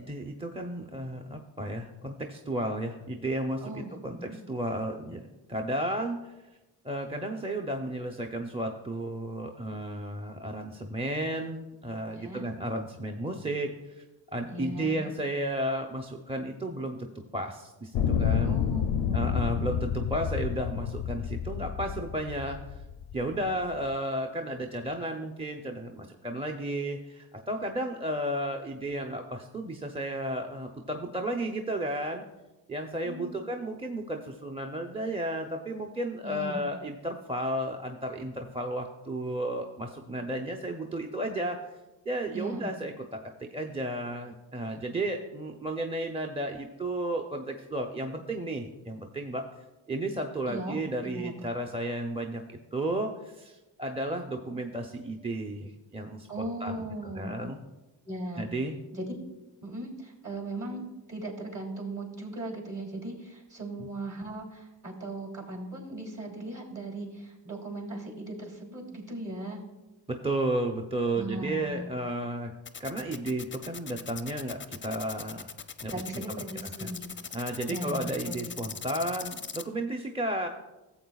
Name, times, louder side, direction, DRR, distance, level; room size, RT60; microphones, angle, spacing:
voice 1, 0.0-6.3 6.8-14.0 14.3-17.1 17.3-18.6 19.1-22.6 23.1-32.2 32.7-41.7 42.1-43.0 43.4-49.4 49.9-56.9 57.1-57.6 58.4-58.8 63.8-63.9 70.1-72.5 72.8-75.5 75.8-76.0 76.3-76.4 76.8-76.9 77.3-80.5, right 1 dB, 15° right, 3 dB, 0.7 m, -33 dB
voice 2, 3.6-4.4 12.1-12.5 14.5-15.0 18.4-19.4 33.0-33.3 36.2-36.6 42.3-42.7 50.5-51.5 56.3-57.3 58.0-58.5 58.9-59.1 59.6-60.8 61.1-69.6 71.1-71.9 75.9-77.1 77.6-78.4, right 2 dB, 45° right, -1 dB, 3.1 m, -38 dB
sound 1, 17.9-23.2 23.9-24.0, left 8 dB, 85° left, 0.5 m, -29 dB
sound 2, 72.6-79.6, left 6 dB, 25° left, 0.5 m, -40 dB
13.5 x 7.6 x 2.4 m, 1.0 s
cardioid pair, 55°, 46 cm